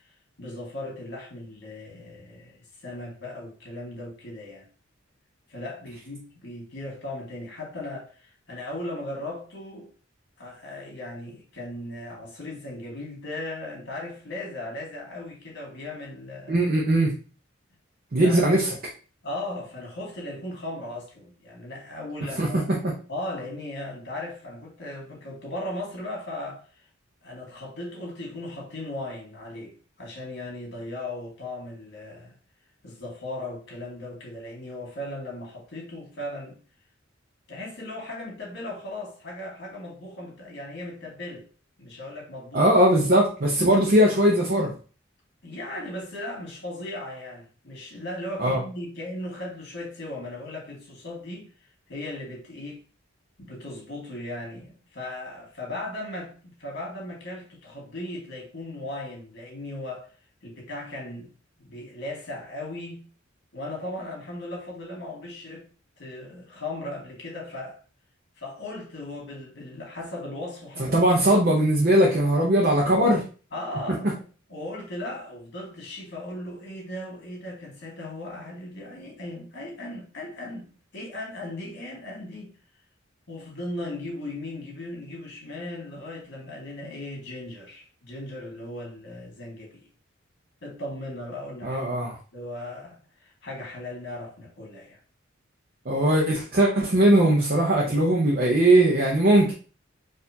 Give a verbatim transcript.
بزفارة اللحم ال- السمك بقى والكلام ده وكده يعني. فلا بيديك بيديلك طعم تاني. حتى انا انا اول لما جربته ع- ع- يعني كان عصير الزنجبيل ده، انت عارف لاذع لاذع قوي كده وبيعمل. امم بيجزع ف نفسك. اه فانا خفت لا يكون خمره اصلا يعني. انا اول لما اه لاني انت عارف انا كنت كنت بره مصر بقى، فانا اتخضيت قلت يكونوا حاطين واين عليه عشان يعني يضيعوا طعم ال- الزفاره والكلام ده وكده. لاني هو فعلا لما حطيته فعلا تحس اللي هو حاجه متبله وخلاص، حاجه حاجه مطبوخه مت... يعني هي متبله، مش هقول لك مطبوخه. اه اه بالظبط، بس برضو فيها شويه زفاره. يعني بس لا مش فظيعه يعني، مش لا اللي هو اه كأني كأنه خد له شويه سوا. ما انا بقول لك الصوصات دي هي اللي بت ايه بتظبطه يعني. ف... فبعد ما فبعد ما اكلته اتخضيت لا يكون واين، لاني هو البتاع كان بي- لاسع قوي. وانا طبعا أنا الحمد لله بفضل الله ما عمريش شربت خمر قبل كده. ف فقلت هو بال... بال... حسب الوصف وحسب. فطبعا صدمه بالنسبه لك، يا نهار ابيض على كبر. اه وقلت لا، وفضلت الشيف اقول له ايه ده وايه ده. كان ساعتها هو قاعد يقول لي اي ان اي ان ان ان ايه ان ان دي ان ان دي. وفضلنا نجيبه يمين نجيبه نجيبه شمال لغايه لما قال لنا ايه جينجر. جينجر اللي هو الزنجبيل. اطمنا بقى اه قلنا الحمد لله اه اللي هو حاجه حلال نعرف ناكلها يعني. هو يتخاف منهم بصراحه، اكلهم بيبقى ايه يعني، ممكن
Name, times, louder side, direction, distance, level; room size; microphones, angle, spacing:
voice 1, 0.4-4.7 5.5-8.1 8.5-9.9 10.4-16.6 18.2-18.6 19.2-22.7 23.1-26.6 27.2-32.3 32.8-36.6 37.5-41.5 41.8-43.0 45.4-51.5 51.9-52.8 53.4-60.1 60.4-61.3 61.6-63.0 63.5-65.7 66.0-67.8 68.4-71.0 73.5-74.2 74.5-80.7 80.9-82.5 83.3-89.9 90.6-95.0, left 1 dB, 60° left, 1.6 m, -37 dB
voice 2, 16.5-17.1 18.1-18.7 22.4-22.9 42.5-44.7 48.4-48.6 70.8-73.2 91.6-92.2 95.9-99.5, right 1 dB, 45° right, 0.7 m, -20 dB
4.3 x 2.6 x 2.7 m
head